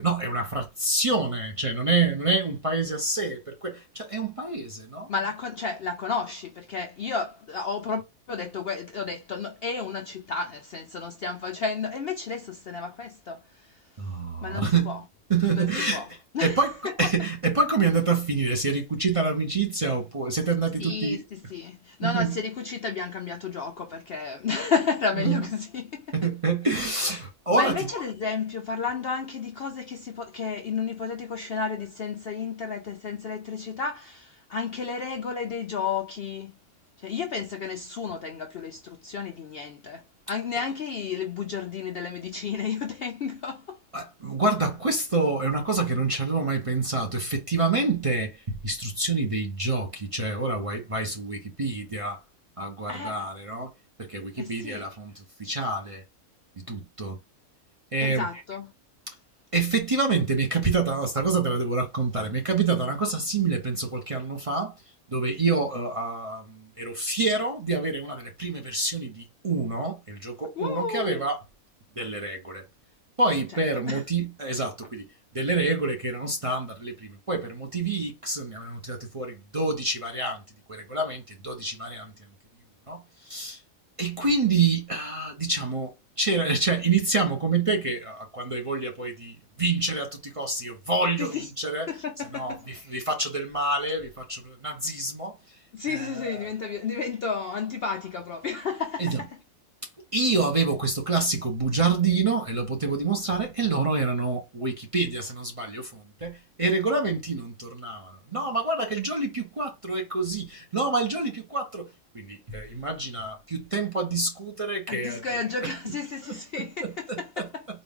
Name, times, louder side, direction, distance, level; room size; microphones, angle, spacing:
voice 1, 0.0-5.1 14.0-15.0 15.3-16.0 16.4-16.7 17.0-21.2 22.0-22.4 25.2-25.4 26.1-27.7 43.9-52.2 52.6-53.7 54.1-56.0 56.6-57.2 57.9-58.2 59.5-64.7 65.1-71.4 72.0-72.6 73.2-75.0 75.3-80.4 80.7-82.1 82.9-83.6 84.0-85.9 86.2-91.9 92.3-95.3 95.9-96.4 99.0-99.2 100.1-111.9 112.1-115.2 116.2-116.4 116.8-117.4, right 3 dB, 30° right, 0.7 m, -27 dB
voice 2, 5.1-13.8 14.4-15.0 15.5-16.1 16.3-16.6 16.8-17.1 20.8-26.2 27.5-36.5 37.0-43.8 52.9-53.3 54.4-54.9 58.0-58.7 70.6-71.2 73.9-74.0 91.2-91.5 91.9-93.0 95.7-99.3 114.9-117.7, left 5 dB, 60° left, 0.6 m, -32 dB
4.1 x 2.4 x 3.5 m
omnidirectional pair, 1.5 m